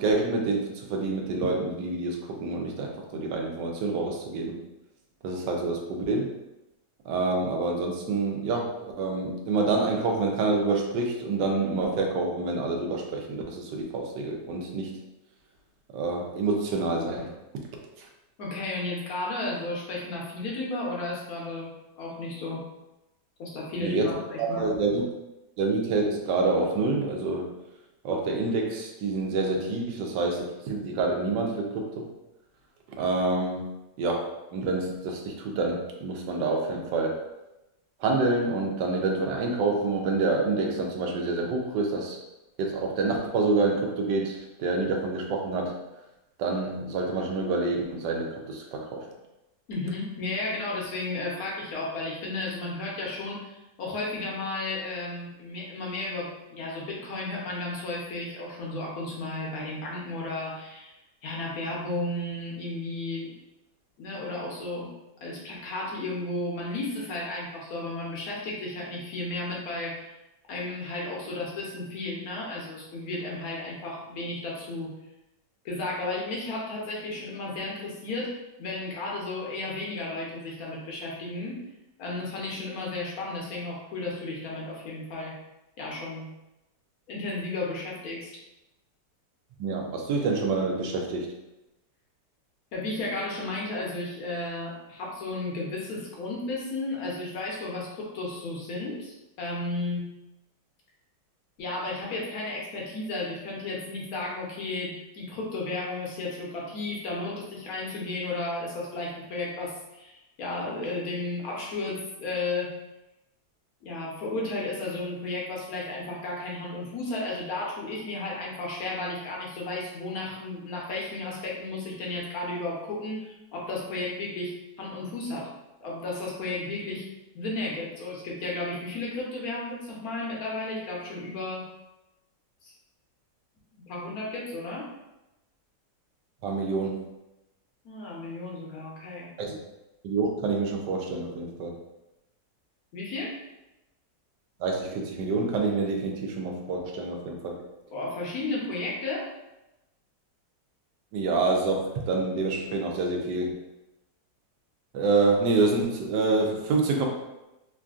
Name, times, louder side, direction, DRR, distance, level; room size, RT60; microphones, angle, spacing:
voice 1, 0.0-4.6 5.2-6.4 7.1-15.0 15.9-17.3 18.0-18.1 23.8-24.1 24.4-25.0 25.6-27.5 28.0-32.1 33.0-33.7 34.0-34.3 34.5-37.2 38.0-42.2 42.6-45.7 46.4-49.1 89.6-91.3 136.4-137.0 139.4-139.6 140.0-141.7 144.6-147.6 151.1-153.5 154.9-157.1, right 3 dB, 80° right, 1 dB, 1.2 m, -27 dB
voice 2, 18.4-21.7 22.0-22.6 23.4-24.6 49.7-60.9 61.2-63.3 64.0-64.9 65.2-70.1 70.5-74.9 75.6-78.3 78.6-81.6 82.0-85.4 85.8-86.3 87.1-88.4 92.7-100.1 101.6-112.7 113.8-125.5 125.8-127.1 127.3-131.7 132.6-132.7 133.7-134.9 137.8-139.3 142.9-143.4 147.9-149.3, left 2 dB, 65° left, -3 dB, 1.1 m, -33 dB
3.2 x 2.5 x 2.3 m, 0.95 s
omnidirectional pair, 1.9 m